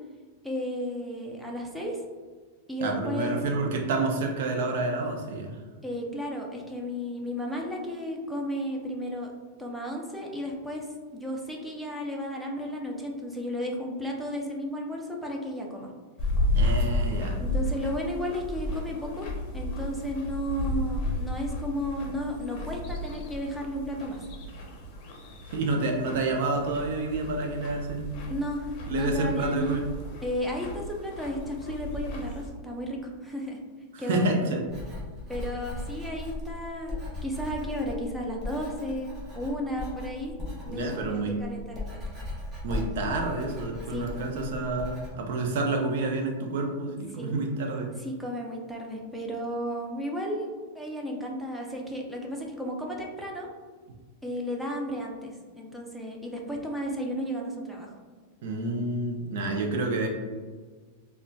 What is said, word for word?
eh, a las seis y Ah, pero me después, refiero porque estamos cerca de la hora de la once ya. eh, claro, es que mi, mi mamá es la que come primero, toma once y después yo sé que ella le va a dar hambre en la noche, entonces yo le dejo un plato de ese mismo almuerzo para que ella coma. Eh, ya. Entonces lo bueno igual es que come poco, entonces no, no es como, no, no cuesta tener que dejarle un plato más. ¿Y no te, no te ha llamado todavía hoy día para que le, hagas el- No, le no des el todavía plato de no. comer? Eh, ahí está su plato, es chapsui de pollo con arroz, está muy rico. Quedó. Pero sí, ahí está, quizás a qué hora, quizás a las doce, una, por ahí. De, Ya, pero de muy, calentar el plato. muy tarde eso. Después no Sí, alcanzas a, a procesar la comida bien en tu cuerpo si comes sí, muy tarde. sí come muy tarde, pero igual a ella le encanta, o sea, es que lo que pasa es que como come temprano, eh, le da hambre antes, entonces, y después toma desayuno llegando a su trabajo. Mm, nah, yo creo que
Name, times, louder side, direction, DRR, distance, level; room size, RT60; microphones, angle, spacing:
voice 1, 0.4-2.0 2.7-3.4 5.8-9.3 9.6-10.9 11.1-15.9 17.4-19.3 19.5-24.2 28.3-29.7 30.2-33.6 34.0-34.2 35.3-40.4 40.6-41.8 43.9-44.1 47.1-47.4 48.0-53.5 54.2-57.9, equal, 5° right, -1 dB, 0.4 m, -33 dB
voice 2, 2.8-5.6 16.5-17.4 25.5-28.3 28.9-29.8 33.9-34.6 40.7-41.4 42.6-47.9 58.4-60.1, right 2 dB, 70° right, 2 dB, 0.5 m, -29 dB
sound 1, 16.2-32.5, left 1 dB, 45° left, 0.6 m, -33 dB
Writing, 34.7-45.1, left 1 dB, 25° right, 0.9 m, -38 dB
3.8 x 2.2 x 2.2 m, 1.5 s
supercardioid pair, 145°, 0 cm